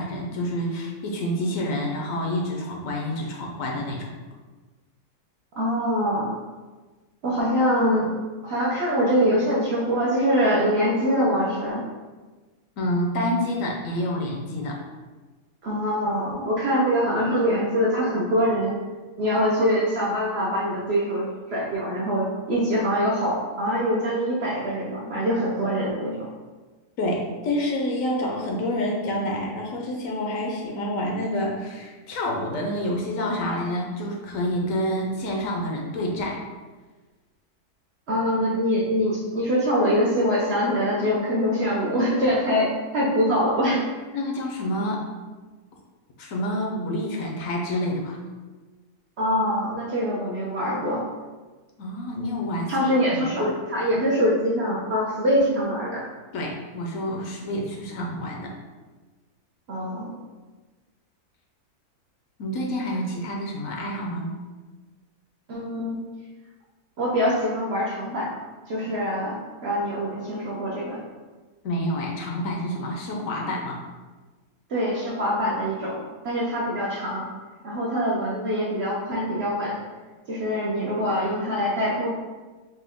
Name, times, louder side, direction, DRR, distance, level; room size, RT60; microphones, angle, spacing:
voice 1, 0.0-4.1 12.8-14.8 27.0-36.4 44.1-45.1 46.2-48.2 51.8-53.3 56.3-58.6 62.4-64.4 71.6-73.8, left 1 dB, 70° left, 0 dB, 0.9 m, -28 dB
voice 2, 5.6-6.3 7.2-8.1 8.4-11.8 15.6-18.8 19.2-26.3 38.1-43.8 49.2-51.0 52.7-56.0 59.7-60.1 65.5-66.0 67.0-68.3 68.7-69.4 69.6-71.0 74.7-76.0 76.2-77.3 77.6-79.8 80.3-82.1, equal, 60° right, -5 dB, 0.7 m, -24 dB
4.3 x 2.2 x 3.5 m, 1.3 s
omnidirectional pair, 1.6 m